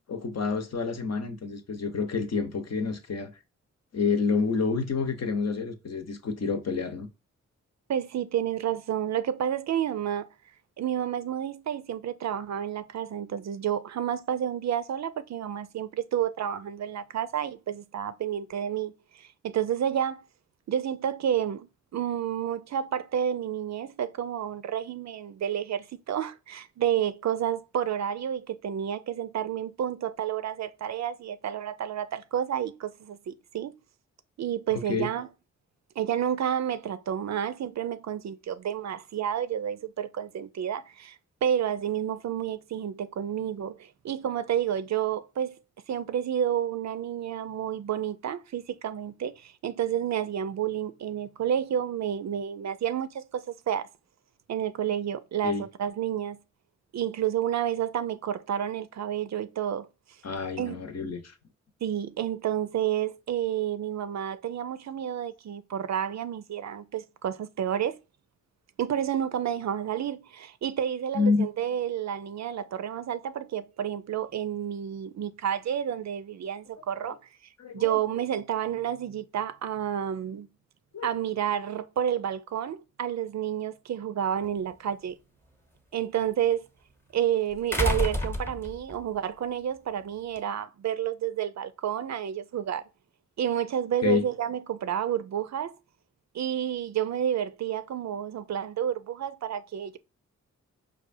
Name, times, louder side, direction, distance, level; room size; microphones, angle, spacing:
voice 1, 0.1-3.3 3.9-7.1 34.7-35.1 55.4-55.6 60.2-61.3 71.1-71.4 77.6-78.0 80.9-81.1 94.0-94.2, left 5 dB, 50° left, 0.9 m, -28 dB
voice 2, 7.9-10.3 10.8-20.2 20.7-21.7 21.9-33.7 34.4-35.3 36.0-45.6 45.9-53.9 54.5-56.4 56.9-59.9 60.6-60.8 61.8-68.0 68.8-77.2 77.7-80.5 81.0-85.1 85.9-86.7 87.1-92.8 93.4-95.8 96.3-100.0, right 9 dB, 55° right, 0.5 m, -30 dB
sound 1, 84.4-84.5 87.7-89.0 90.4-90.5, left 1 dB, 5° left, 0.9 m, -28 dB
4.8 x 2.3 x 2.6 m
supercardioid pair, 40°, 32 cm